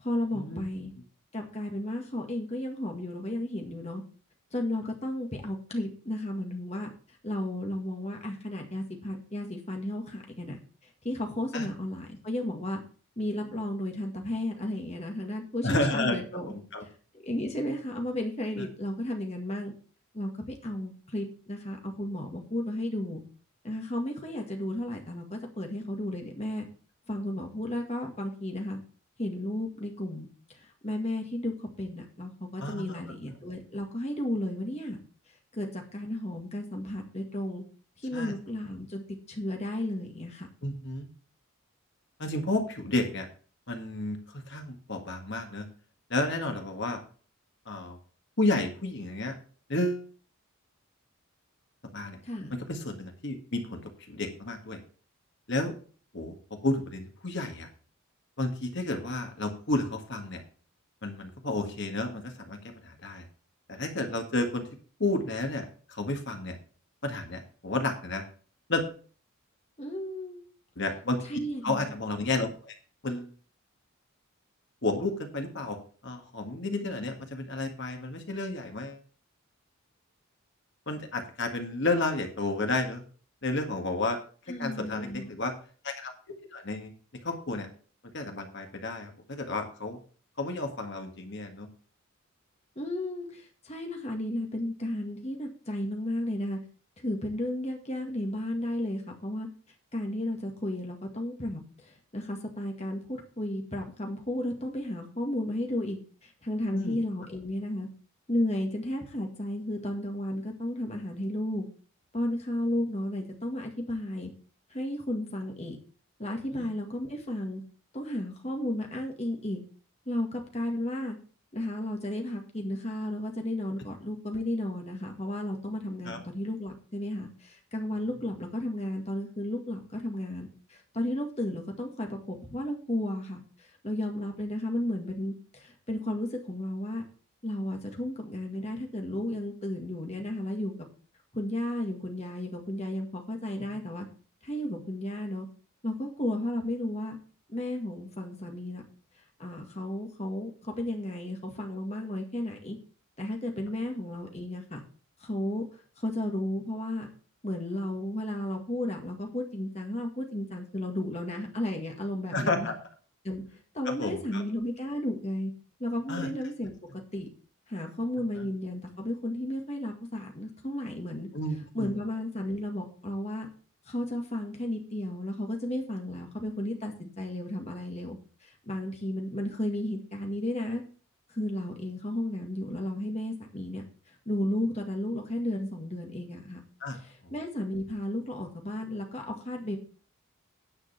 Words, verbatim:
พอเราบอกไป อืม กลับกลายเป็นว่า เขาเองก็ยังหอมอยู่ เราก็ยังเห็นอยู่เนาะ จนเราก็ต้องไปเอาคลิปนะคะ เหมือนถึงว่า เรา เรามองว่า อะ ขนาดยาสีพัน ยาสีฟันที่เขาขายกันน่ะ ที่เขาโฆษอณาา ออนไลน์ เขายังบอกว่า มีรับรองโดยทันตแพทย์ อะไรอย่างเงี้ยนะ ทางด้านผู้เชี่ยวชาญโดยตรง ครับ อย่างงี้ใช่ไหมคะ เอามาเป็นเครดิต เราก็ทำอย่างงั้นมั่ง เราก็ไปเอาคลิปนะคะ เอาคุณหมอมาพูดมาให้ดูนะคะ เขาไม่ค่อยอยากจะดูเท่าไร แต่เราก็จะเปิดให้เขาดูเลย "เนี่ยแม่ฟังคุณหมอพูด" แล้วก็บางทีนะคะ เห็นรูปในกลุ่มแม่ ๆ ที่ดูเขาเป็นน่ะ แล้วเขาก็อจะมีรายละเอียดา ด้วย เราก็ให้ดูเลยว่า "เนี่ย เกิดจากการหอม การสัมผัสโดยตรงที่ใชมันลุ่ กลามจนติดเชื้อได้เลย" อย่างเงี้ยค่ะ อือฮึ เอาจริง เพราะว่าผิวเด็กเนี่ย มันค่อนข้างบอบบางมากเนาะ แล้วแน่นอนแหละแบบว่า อ่า ผู้ใหญ่ ผู้หญิง อย่างเงี้ย ใน เรื่อง สปาเนี่ย ค่มันะ ก็เป็นส่วนหนึ่งอะที่มีผลกับผิวเด็กมาก ๆ ด้วย แล้ว โอ้โฮ พอพูดถึงประเด็นผู้ใหญ่อะ บางทีถ้าเกิดว่าเราพูดแล้วเขาฟังเนี่ย มัน มันก็พอโอเคเนาะ มันก็สามารถแก้ปัญหาได้ แต่ถ้าเกิดเราเจอคนที่พูดแล้วเนี่ย เขาไม่ฟังเนี่ย ปัญหาเนี่ยผมว่าหนักเลยนะ เลิก อืม เนี่ย บางใชที่เขาอาจจะมองเราในแง่ลบ "คุณ" "ห่วงลูกเกินไปหรือเปล่า? อ่า หอมนิด ๆ หน่อย ๆ เนี่ย มันจะเป็นอะไรไป มันไม่ใช่เรื่องใหญ่ไหม?" มันจะ อาจจะกลายเป็นเรื่องราวใหญ่โตก็ได้เนาะ ในเรื่องของแบบว่าแคอื่การสนทนาเล็ก ๆ หรือว่า ม การกระทำนิด ๆ หน่อย ๆ ใน ในครอบครัวเนี่ย มันก็อาจจะบานปลายไปได้ครับผม ถ้าเกิดว่าเขา เขาไม่ยอมฟังเราจริง ๆ เนี่ยเนาะ อืม ใช่นะคะ อันนี้นะเป็นการที่หนักใจมาก ๆ เลยนะคะ ถือเป็นเรื่องยาก ๆ ในบ้านได้เลยค่ะ เพราะว่าการที่เราจะคุย เราก็ต้องปรับนะคะสไตล์การพูดคุย ปรับคำพูด แล้วต้องไปหาข้อมูลมาให้ดูอีก ทั้ง ๆ ที่อืม เราเองเนี่ยนะคะ เหนื่อยจนแทบขาดใจ คือตอนกลางวันก็ต้องทำอาหารให้ลูก ป้อนข้าวลูกเนาะ ไหนจะต้องมาอธิบายให้คนฟังอีก แล้วอธิบายเราก็ไม่ฟัง ต้องหาข้อมูลมาอ้างอิงอีก เรากลับกลายเป็นว่านะคะ เราจะได้พักกินข้าว แล้วก็จะได้นอนกอดลูก ก็ไม่ได้นอนน่ะค่ะ เพราะว่าเราต้องมาทำงคานตรับ อนที่ลูกหลับ ใช่ไหมคะ กลางวันลูกหลับเราก็ทำงาน ตอนกลางคืนลูกหลับก็ทำงาน ตอนที่ลูกตื่นเราก็ต้องคอยประกบ เพราะว่าเรากลัวอะค่ะ เรายอมรับเลยนะคะ มันเหมือนเป็น เป็นความรู้สึกของเราว่า เราอะจะทุ่มกับงานไม่ได้ ถ้าเกิดลูกยังตื่นอยู่เนี่ยนะคะ แล้วอยู่กับคุณย่า อยู่คุณยาย อยู่กับคุณยายยังพอเข้าใจได้ แต่ว่าถ้าอยู่กับคุณย่าเนาะ เราก็กลัว เพราะเราไม่รู้ว่าแม่ของฝั่งสามีน่ะ อ่า เขา เขา เขาเป็นยังไง เขาฟังเรามากน้อยแค่ไหน แต่ถ้าเกิดเป็นแม่ของเราเองอะค่ะ เขา เขาจะรู้ เพราะว่าเหมือนเรา เวลาเราพูดอะ เราก็พูดจริงจัง ถ้าเราพูดจริงจัง คือเราดุแล้วนะ อะไรอย่างเงี้ย อารมณ์แบบนั้นน่ะ อืม แต่วครั่าบแผม ม่สามีครับ เราไม่กล้าดุไง เราก็พอูดด้วยน้ำเสียงปกา ติ หาข้อมูลมายืนยัน แต่เขาเป็นคนที่ไม่ค่อยรับสารเท่าไร เหมือน อืเหมือนม ๆ ประมาณสามีเราบอกเราว่า เขาจะฟังแค่นิดเดียว แล้วเขาก็จะไม่ฟังแล้ว เขาเป็นคนที่ตัดสินใจเร็ว ทำอะไรเร็ว บางทีมัน มันเคยมีเหตุการณ์นี้ด้วยนะ คือเราเองเข้าห้องน้ำอยู่ แล้วเราให้แม่สามีเนี่ยดูลูก ตอนนั้นลูกเราแค่เดือน สอง เดือนเองอะค่ะ อา โอแม้ ่สามีพาลูกเราออกจากบ้าน แล้วก็เอาคาดเบ็บ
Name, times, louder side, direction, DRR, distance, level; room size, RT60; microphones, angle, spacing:
voice 1, 0.0-0.9 1.3-4.0 4.5-6.9 7.2-10.6 11.0-12.8 13.2-16.5 17.2-19.7 20.1-23.2 23.6-26.7 27.1-28.8 29.2-30.3 30.6-35.0 35.5-37.6 38.0-40.5 52.2-52.6 69.8-70.4 71.2-71.9 84.5-85.3 92.8-96.6 97.0-99.5 99.9-107.9 108.3-111.7 112.1-114.3 114.7-115.8 116.2-117.6 117.9-119.6 120.1-121.2 121.5-133.4 133.8-137.0 137.4-140.9 141.3-144.1 144.4-145.5 145.8-147.2 147.5-148.8 149.4-152.8 153.2-154.8 155.2-155.7 156.0-157.1 157.4-162.7 163.2-163.4 163.7-165.5 165.8-166.8 167.1-167.3 167.7-171.3 171.7-173.5 173.9-180.8 181.3-183.8 184.3-186.6 186.9-189.8, left 1 dB, 30° left, 2 dB, 1.9 m, -33 dB
voice 2, 15.6-16.2 16.5-16.9 32.6-33.4 38.1-38.3 40.6-41.1 42.2-43.3 43.7-45.7 46.1-47.0 47.7-48.0 48.4-49.3 49.7-50.1 51.9-52.2 52.6-54.8 55.5-55.8 56.1-57.7 58.4-60.4 61.0-63.3 63.7-64.7 65.0-66.6 67.0-68.2 68.7-68.8 70.8-71.2 71.6-72.7 73.0-73.3 74.8-75.8 76.0-79.0 80.9-83.0 83.4-84.2 84.6-85.5 85.8-86.1 86.5-86.9 87.2-87.7 88.1-90.0 90.4-91.7 106.7-107.0 116.5-116.7 126.0-126.2 162.3-162.7 163.9-164.4 166.1-166.3 168.4-168.5 171.3-171.9 186.8-187.0, left 2 dB, 55° left, 4 dB, 1.8 m, -31 dB
9.9 x 5.3 x 6.7 m, 0.41 s
head